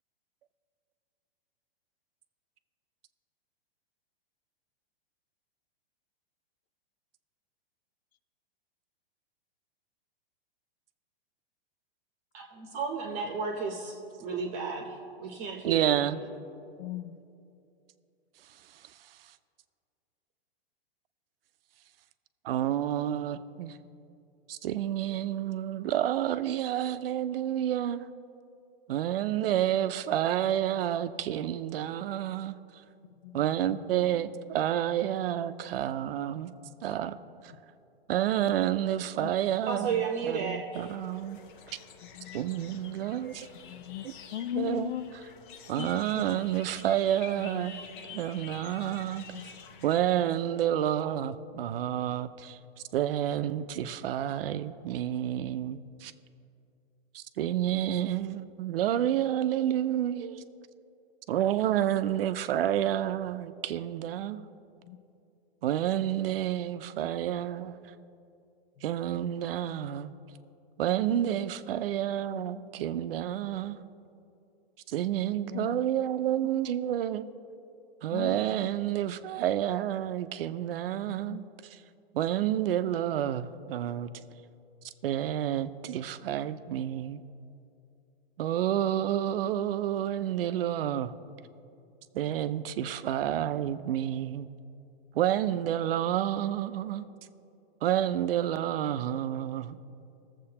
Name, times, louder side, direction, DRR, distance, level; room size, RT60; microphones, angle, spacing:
voice 1, 12.3-16.1 39.7-40.6, right 5 dB, 25° right, 2 dB, 0.8 m, -33 dB
voice 2, 15.6-16.2 22.4-23.7 24.5-28.0 28.9-32.5 33.3-36.5 36.8-37.2 38.1-39.9 40.3-41.4 42.3-43.5 44.6-44.9 45.7-47.7 48.1-49.2 49.8-52.6 52.9-56.1 57.1-60.4 61.3-64.4 65.6-67.8 68.8-70.1 70.8-73.8 74.9-77.3 78.0-81.4 82.1-84.1 85.0-87.2 88.4-91.1 92.1-94.5 95.1-97.1 97.8-99.8, right 11 dB, 70° right, 13 dB, 0.6 m, -29 dB
voice 3, 16.8-17.2 33.1-34.1 39.2-39.3 39.8-40.0 42.0-42.4 43.6-45.1 45.4-46.4 47.4-48.7 49.3-49.5 64.8-65.0 68.8-69.0 71.7-71.8 72.3-72.7 75.5-75.8 76.5-77.0 78.1-78.5 80.9-81.5, left 13 dB, 90° left, 15 dB, 0.6 m, -40 dB
sound 1, 40.7-49.9, left 6 dB, 55° left, 0.9 m, -49 dB
20.5 x 7.4 x 2.9 m, 2.6 s
hypercardioid pair, 160°, 30 cm